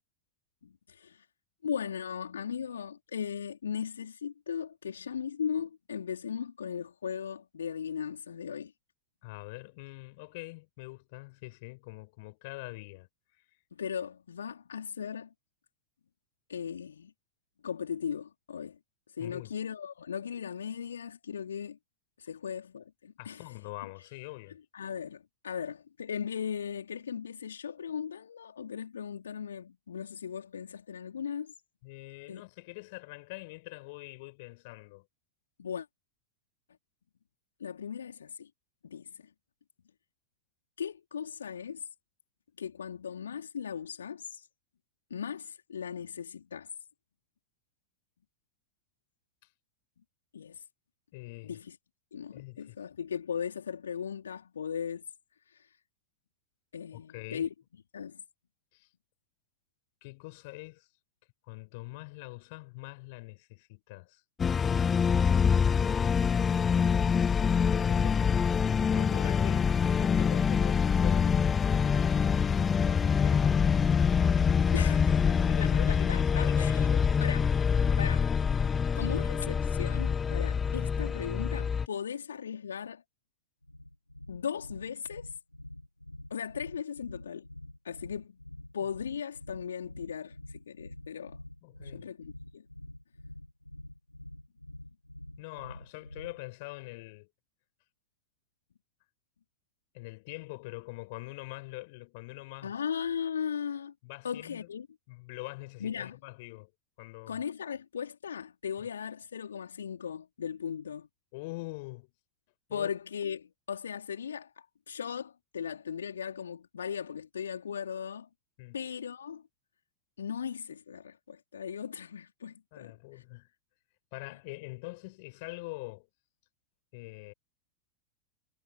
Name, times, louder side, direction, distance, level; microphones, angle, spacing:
voice 1, 0.6-1.3 1.6-8.7 13.7-15.3 16.5-17.1 17.6-18.8 19.1-21.8 22.2-23.5 24.7-31.5 32.3-32.4 35.6-35.9 37.6-38.5 38.8-39.3 40.8-41.9 42.6-44.5 45.1-46.7 50.3-50.6 51.4-51.8 52.1-55.0 55.5-55.8 56.7-57.5 57.9-58.2 74.7-75.1 75.6-76.9 77.2-77.5 78.0-78.3 78.9-83.0 84.3-85.3 86.3-87.5 87.8-88.4 88.7-91.4 91.8-92.7 102.6-103.9 104.2-104.9 105.8-106.2 107.3-111.1 112.7-118.3 118.7-119.4 120.2-123.2, left 7 dB, 70° left, 4.1 m, -37 dB
voice 2, 9.2-13.1 19.2-19.5 23.2-24.6 31.8-35.0 51.1-51.6 52.3-52.8 56.9-57.5 58.7-58.9 60.0-60.9 61.5-64.2 68.7-71.4 72.8-74.0 74.3-77.2 78.0-78.1 91.6-92.1 95.4-97.3 99.9-102.7 104.0-104.7 105.1-106.7 107.0-107.4 108.8-108.9 111.3-112.1 112.7-112.9 118.6-118.8 122.7-123.5 124.1-126.1 126.9-127.3, left 25 dB, 50° left, 6.8 m, -44 dB
sound 1, 64.4-81.9, left 6 dB, 20° left, 1.2 m, -25 dB
sound 2, 83.6-96.5, left 1 dB, 85° left, 2.0 m, -47 dB
figure-of-eight pair, 90°, 0 cm